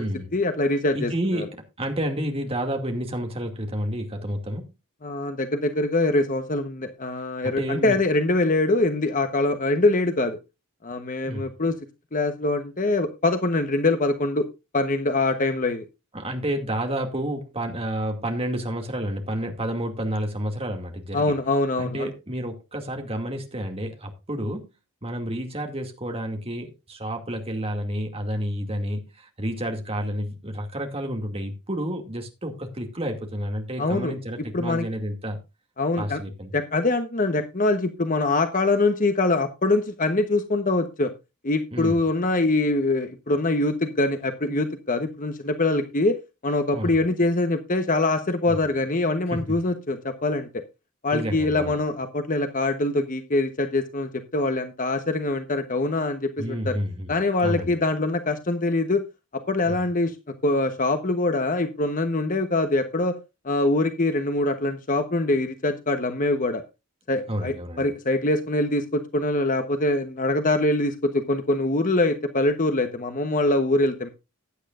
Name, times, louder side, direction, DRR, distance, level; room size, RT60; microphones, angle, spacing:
voice 1, 0.3-1.5 5.0-10.4 10.8-11.7 12.1-14.5 14.7-15.8 21.1-22.1 33.8-34.1 34.5-34.8 35.8-36.2 36.5-41.1 41.4-46.2 46.4-50.5 51.0-56.8 57.1-59.0 59.3-60.2 60.4-63.2 63.4-66.6 67.1-74.1, left 2 dB, 35° left, 8 dB, 1.1 m, -24 dB
voice 2, 0.9-1.5 1.8-4.6 7.4-8.0 11.2-11.5 16.1-21.3 21.8-24.6 25.0-35.4 36.0-36.5 41.7-42.0 46.7-47.0 48.5-48.6 49.3-49.4 51.1-51.8 56.4-57.7 59.7-59.8 67.3-67.9, equal, 25° right, 4 dB, 2.2 m, -30 dB
15.0 x 10.0 x 2.5 m, 0.26 s
head